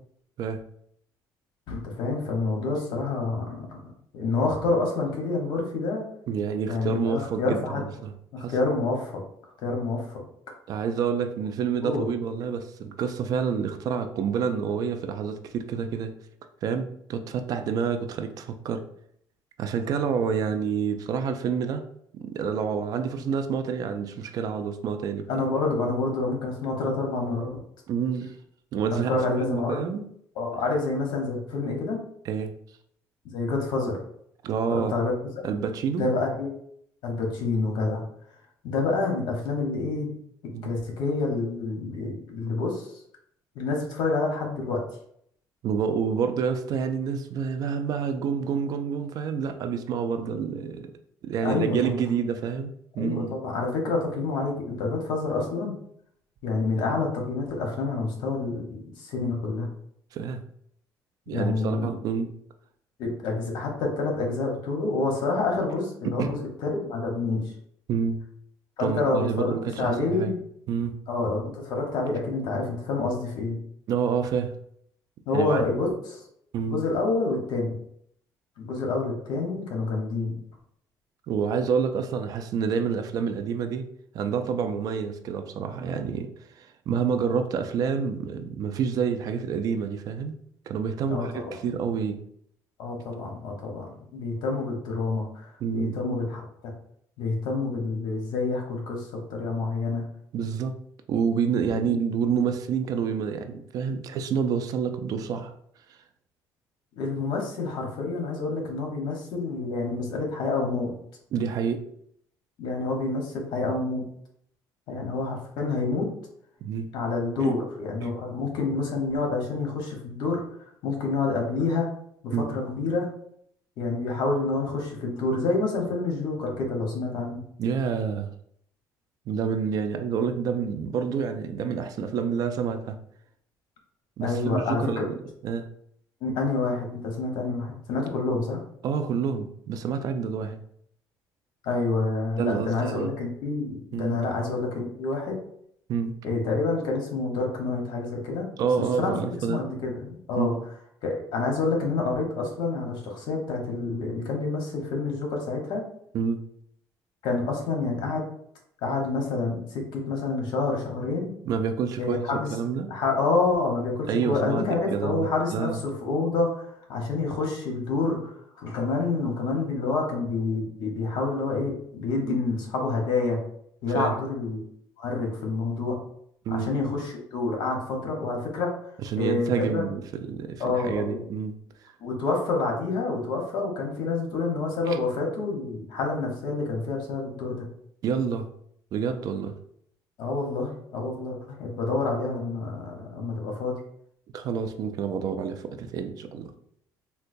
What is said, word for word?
فاهم. انت فاهم، فالموضوع الصراحة ان هو اختار اصلا كيليان مورفي ده، يعني اختيار يعني ده موفق اختيار في جدا حد، اصلا حاسس. اختيار موفق، اختيار موفق. عايز اقول لك ان الفيلم ده اوه. طويل والله، بس القصه فعلا اللي اخترع القنبله النوويه في لحظات كتير كده كده. فاهم، تقعد تفتح دماغك وتخليك تفكر. عشان كده لو يعني بصراحه الفيلم ده، انا لو عندي فرصه ان انا اسمعه تاني ما عنديش مشكله اقعد اسمعه تاني. انا برضه انا برضه ممكن اسمعه ثلاث اربع مرات. امم وما انا اتفرج تزهقش عليه كذا منه، مرة. فاهم. اه، عارف زي مثلا زي فيلم ايه كده، ايه. زي جاد فازر. اتفرجت اه. على جاد فازر. الباتشينو. ده بقى ايه، الباتشينو كده. ده بقى من الافلام اللي ايه، الكلاسيكيه اللي اللي بص الناس بتتفرج عليها لحد دلوقتي. وب- وبرضه يا اسطى يعني الناس مهما جم جم جم جم فاهم، لا بيسمعوا برضه ال- يعني ايوه الأجيال طبعا. الجديدة فاهم. ايوه مم. طبعا، على فكره تقييمه عالي جدا، ده جاد فازر اصلا يعني من اعلى تقييمات الافلام على مستوى السينما كلها. فاهم. يعني بصراحة. يعني مم. الأجزاء، حتى الثلاث اجزاء بتوعه، هو الصراحه اخر جزء اللي هو الجزء الثالث ما عجبنيش. مم. فانت هو لو والله برضه ما اتفرجتش كانش أحسن عليه، حاجة. مم. اه لو انت اتفرجت عليه اكيد انت عارف، انت فاهم قصدي في ايه. اه اه فاهم. هو يعني. بص، مم. الجزء الاول والثاني، الجزء الاول والثاني كانوا جامدين. وعايز أقول لك أصلا أنا حاسس إن دايما الأفلام القديمة دي عندها طابع مميز كده بصراحة يعني. مهما جربت أفلام مفيش زي الحاجات القديمة دي فاهم. كانوا بيهتموا اه بحاجات طبعا. كتير قوي. اه طبعا. اه طبعا بيهتموا بالدراما، مم. بيهتموا بالحبكة، بيهتموا بال- ازاي يحكوا القصة بطريقة معينة. بالظبط، وبين يعني والممثلين كانوا بيم- يعني فاهم تحس ان هو بيوصل لك الدور صح. الممثل حرفيا عايز اقول لك ان هو بيمثل يعني مسألة حياة او موت. دي حقيقة. يعني هو بيمثل حياة او موت، يعني هو حرفيا هيموت مم. على الدور. يعني هو ممكن مثلا يقعد عشان يخش في الدور، ممكن يقعد قبليها بفترة مم. كبيرة، يعني بيحاول ان هو يخش في الدور، زي مثلا فيلم الجوكر كده لو سمعت عنه. يا ده من يعني عايز اقول لك ده من برضه يعني ده من احسن الافلام اللي انا سمعتها. بس فيلم ايوه على الجوكر فكرة. اه. انهي واحد انت سمعت، انهي واحد سمعت كلهم صح؟ آه كلهم بس سمعت اجدد واحد. ايوه. ده اللي لا ده انا قصدي عايز اقول لك عليه. ان في، ده انا لا مم. عايز اقول لك ان في واحد مم. إيه تقريبا كان اسمه دارك نايت حاجه زي كده، بس اه اه الصراحه مش فاكر عارفه اسمه ده. قد كده. اه. مم. ك- انا عايز اقول لك ان انا قريت اصلا على الشخصيه بتاعت ال- اللي كان بيمثل فيلم الجوكر ساعتها. مم. كان اصلا يعني قعد قعد مثلا سكه مثلا شهر شهرين، ما بياكلش إيه، كويس والكلام حابس ده. ح... اه ما بياكلش ايوه كويس. سمعت اديك عرفت، الكلام هو ده حابس نفسه اه. في اوضه عشان يخش الدور. وكمان وكمان اللي هو كان بي... بي- بيحاول اللي هو ايه، بيدي لاصحابه هدايا، بيلعب فاهم. دور المؤرج في الموضوع عشان مم. يخش الدور. قعد فتره، وعلى فكره عشان إيه تقريبا، ينسجم في ال- في الحاجة دي. اه مم. وتوفى بعديها، وتوفى، وكان في ناس بتقول ان هو سبب وفاته الحاله النفسيه اللي كان فيها بسبب الدور ده. يلا. بجد والله. اه والله، اه والله بدور عليها لما لما تبقى فاضي. خلاص ممكن ابقى ادور عليه في وقت تاني ان شاء الله.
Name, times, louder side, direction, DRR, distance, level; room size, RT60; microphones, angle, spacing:
voice 1, 1.7-3.8 4.1-6.0 6.7-7.9 8.3-9.2 9.6-10.2 11.8-12.1 25.3-27.6 28.9-29.8 30.4-32.0 33.2-34.0 34.7-35.1 35.9-36.5 37.0-38.0 38.6-40.1 40.6-42.9 43.5-44.8 51.4-52.0 53.0-55.8 56.4-59.7 61.3-62.0 63.0-67.4 68.8-70.4 71.1-73.6 75.3-76.2 76.7-77.7 78.6-80.4 91.1-91.4 92.8-96.4 97.2-100.1 101.8-102.0 107.0-110.9 112.6-114.0 114.9-116.1 116.9-120.4 120.8-121.9 122.2-123.1 123.8-127.4 134.2-135.1 136.2-138.6 141.6-145.4 146.2-148.5 149.0-150.5 151.0-155.8 157.2-158.2 158.8-161.3 162.0-162.5 162.9-168.2 168.6-173.4 173.8-174.6 175.0-176.0 176.5-178.7 179.1-179.9 180.6-181.2 182.0-187.7 190.2-193.7, left 3 dB, 70° left, 2 dB, 0.9 m, -28 dB
voice 2, 6.3-8.1 8.4-8.5 10.7-16.1 16.6-18.8 19.6-21.8 22.2-25.3 27.9-28.3 28.7-30.1 32.3-32.5 34.4-34.9 35.4-36.1 40.5-40.7 45.6-50.9 51.2-53.3 60.1-60.4 61.3-62.3 66.2-66.3 67.9-68.2 68.8-70.3 70.7-71.0 73.9-74.5 75.3-75.7 76.5-76.8 81.3-83.9 84.1-86.3 86.6-90.3 90.7-92.2 95.6-96.0 100.3-100.7 101.1-105.5 111.3-111.8 116.6-116.9 117.4-117.6 118.0-118.1 122.3-122.6 127.6-128.3 129.3-133.0 134.2-135.2 135.4-135.7 138.8-140.6 142.4-143.1 143.9-144.2 145.9-146.1 148.6-149.6 150.4-150.6 156.1-156.4 161.5-162.9 164.1-165.8 172.2-172.4 173.9-174.2 176.5-176.7 179.0-181.5 184.9-185.0 188.0-188.5 188.9-189.6 194.3-196.5, right 6 dB, 55° right, 8 dB, 0.3 m, -28 dB
3.7 x 2.2 x 2.6 m, 0.68 s
cardioid pair, 125°, 8 cm